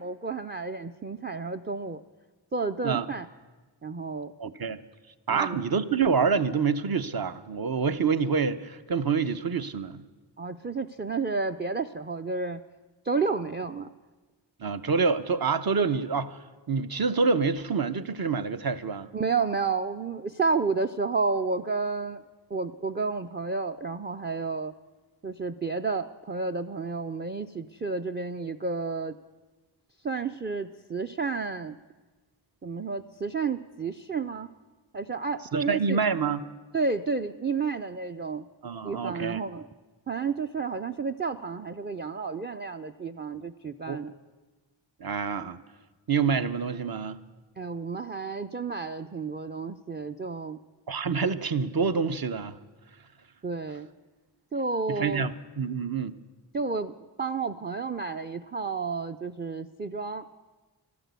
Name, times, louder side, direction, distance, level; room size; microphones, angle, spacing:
voice 1, 0.0-2.0 2.5-3.3 3.8-4.3 5.3-5.6 10.4-12.6 13.0-13.9 19.1-22.2 22.5-24.7 25.2-29.2 30.0-31.8 32.6-34.5 34.9-36.0 36.7-38.5 38.8-39.7 40.1-44.1 47.6-50.6 53.4-53.9 54.5-55.3 56.5-60.2, right 4 dB, 25° right, 0.4 m, -31 dB
voice 2, 4.4-4.8 5.3-10.0 14.6-19.1 35.5-36.4 38.6-39.4 43.9-44.0 45.0-45.6 46.1-47.2 50.9-52.6 54.9-55.3 55.6-56.2, right 5 dB, 50° right, 0.8 m, -27 dB
13.5 x 13.0 x 8.2 m
wide cardioid pair, 65°, 46 cm